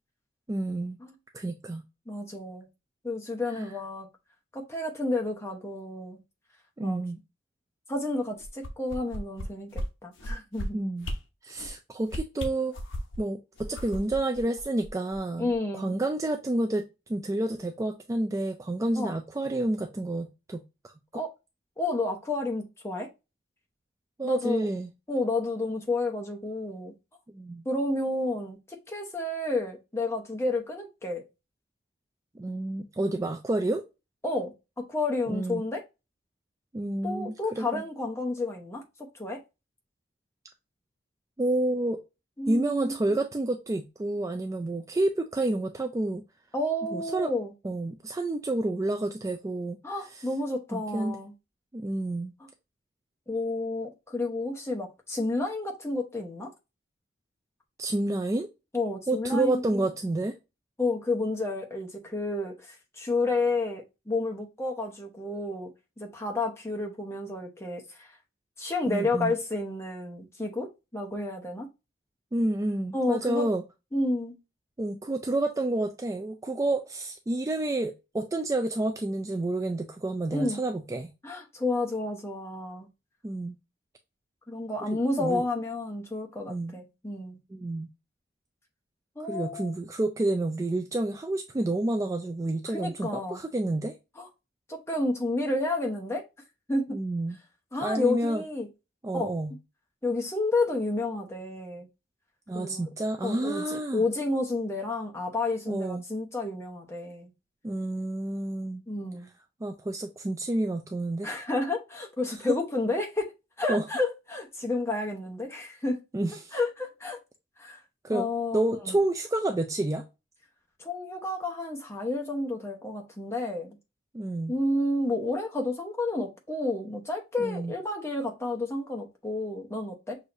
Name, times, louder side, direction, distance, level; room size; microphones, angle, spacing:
voice 1, 0.5-1.0 1.3-1.8 3.6-3.7 6.8-7.2 10.7-11.1 11.4-12.8 13.2-21.2 24.2-24.9 27.3-27.6 32.3-33.8 35.3-35.6 36.7-37.8 41.4-42.0 42.5-46.2 46.9-47.3 47.6-49.8 50.7-51.2 51.7-52.3 57.8-58.5 59.1-60.4 68.9-69.3 72.3-73.6 74.8-81.1 83.2-83.6 85.0-85.4 86.5-86.7 87.5-87.9 89.2-93.9 96.9-97.4 97.8-98.4 99.0-99.5 102.5-104.0 105.7-106.0 107.6-108.8 109.6-111.4 113.7-113.9 116.1-116.6 118.0-118.3 118.5-120.0 124.1-124.5 127.4-127.7, right 2 dB, 15° right, 0.3 m, -29 dB
voice 2, 2.1-2.7 3.0-4.1 4.5-6.2 6.8-7.0 7.9-10.8 15.4-16.0 18.9-19.1 21.1-21.3 21.8-23.1 24.2-24.7 25.1-26.9 27.6-31.2 34.2-35.8 37.0-38.8 39.2-39.4 42.4-42.9 46.5-47.5 49.8-51.3 52.4-52.5 53.3-56.5 58.7-59.9 60.8-65.7 66.0-68.1 68.6-71.7 72.9-73.5 73.9-74.3 80.3-80.6 81.2-82.9 84.5-87.4 89.2-89.7 92.7-93.4 94.2-94.3 94.7-96.2 96.7-96.8 97.7-98.7 99.1-99.3 100.0-101.9 102.5-102.8 103.2-107.3 108.9-109.3 111.2-116.0 116.5-117.2 117.6-117.8 118.1-119.0 120.8-123.8 124.5-130.2, left 2 dB, 15° left, 1.0 m, -31 dB
sound 1, 8.4-9.4 9.7-9.9 10.2-10.7 11.0-11.2 11.6-11.7 12.1-13.2 13.6-15.2 15.5-15.6, left 1 dB, 70° left, 0.9 m, -35 dB
6.3 x 2.7 x 2.6 m
head